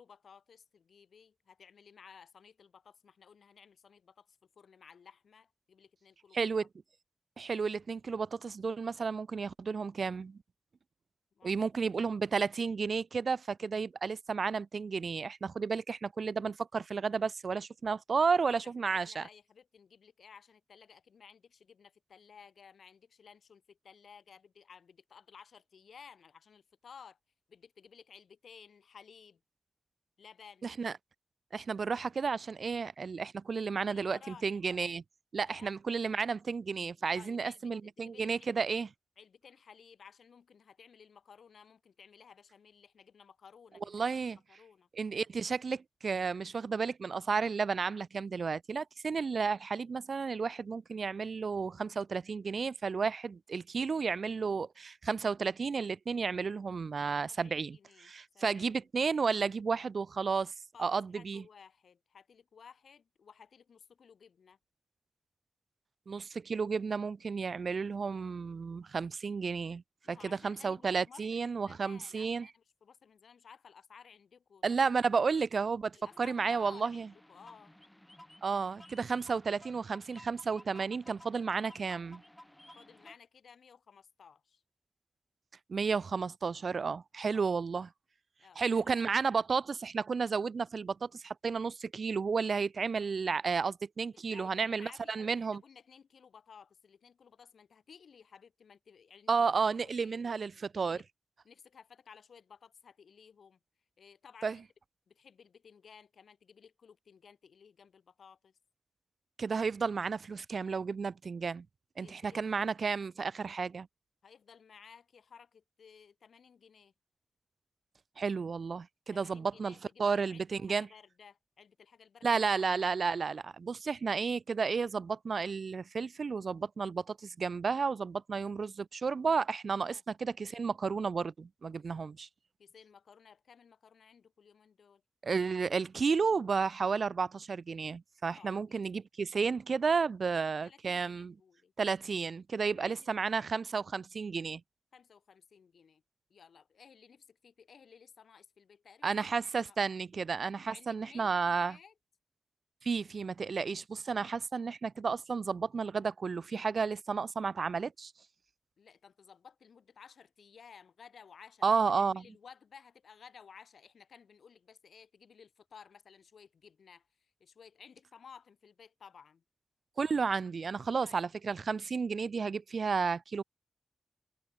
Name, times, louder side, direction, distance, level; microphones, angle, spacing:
voice 1, 0.0-6.7 11.3-11.7 18.8-27.2 27.5-29.4 30.2-30.7 33.7-34.6 35.4-35.7 37.1-38.5 39.2-44.0 44.5-44.9 57.3-58.9 60.7-64.6 70.0-74.8 75.9-77.7 82.7-84.6 87.3-87.6 88.4-89.0 94.2-99.3 99.8-100.4 100.7-101.0 101.4-103.6 104.0-104.6 105.1-108.5 112.0-112.7 114.2-116.9 119.1-122.4 129.9-130.0 132.6-135.0 138.4-138.8 140.6-141.7 142.6-143.2 144.9-146.0 146.3-149.2 149.6-149.8 150.7-151.9 158.8-161.8 162.1-169.4 171.0-171.3, left 6 dB, 90° left, 6.7 m, -57 dB
voice 2, 6.3-6.7 7.4-10.4 11.4-19.2 30.6-30.9 31.5-35.0 35.3-38.9 43.9-44.4 45.0-60.5 60.8-61.4 66.1-69.8 70.1-72.5 74.6-77.1 78.4-82.2 85.7-87.9 88.6-95.6 99.3-101.0 104.4-104.6 109.4-111.7 112.0-113.9 118.2-120.9 122.2-132.3 135.2-141.3 141.8-144.6 149.0-151.8 152.8-158.1 161.6-162.2 170.0-173.4, right 5 dB, 70° right, 0.4 m, -32 dB
sound 1, 76.1-83.2, left 1 dB, 10° left, 2.8 m, -56 dB
cardioid pair, 70°, 0 cm